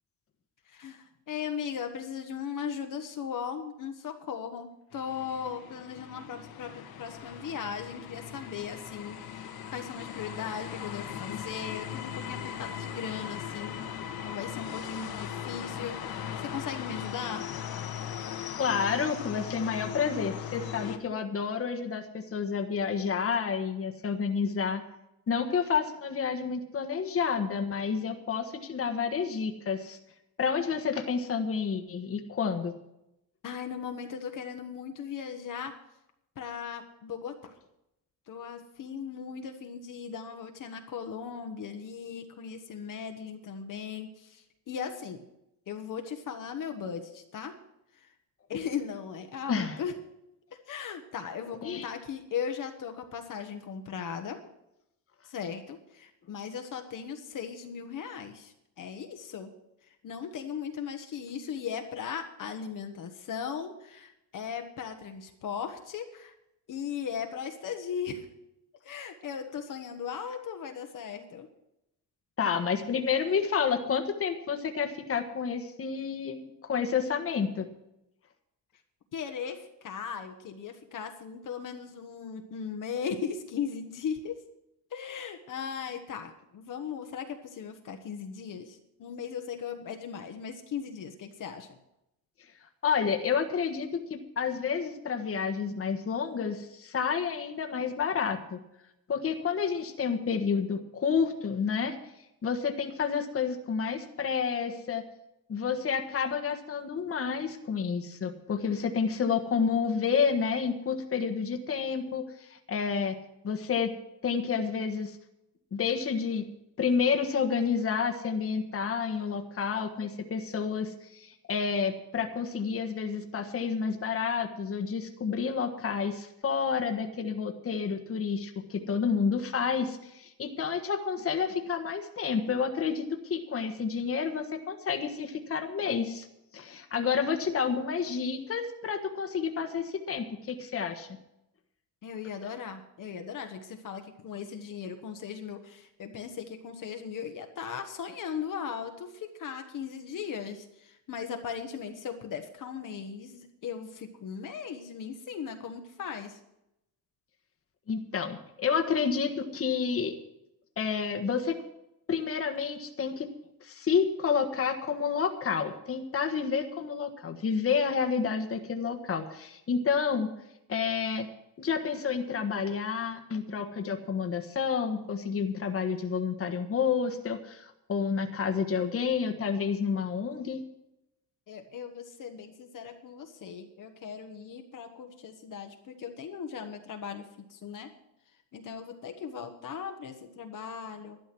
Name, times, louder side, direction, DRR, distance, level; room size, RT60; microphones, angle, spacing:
voice 1, 0.7-13.8 14.2-17.4 33.4-35.7 36.4-37.5 38.3-45.3 45.7-47.5 47.9-48.1 48.5-49.9 50.7-54.4 55.2-59.5 59.9-66.3 66.7-68.3 68.8-71.5 79.1-84.4 84.9-91.7 142.0-156.4 181.5-187.9 188.5-191.2, left 7 dB, 60° left, 5 dB, 1.3 m, -38 dB
sound 1, 4.9-21.0, left 9 dB, 80° left, 1.5 m, -39 dB
voice 2, 18.6-24.8 25.3-30.0 30.4-32.8 49.5-49.8 51.6-51.9 72.4-77.7 92.8-98.6 99.1-102.0 102.4-105.0 105.5-113.2 113.4-113.9 114.2-115.2 115.7-116.5 116.8-136.3 136.5-141.1 157.9-160.1 160.8-161.6 162.1-163.3 163.6-170.3 170.7-171.3 171.6-180.6, left 6 dB, 40° left, 5 dB, 1.4 m, -29 dB
12.0 x 12.0 x 6.1 m, 0.85 s
cardioid pair, 125°, 36 cm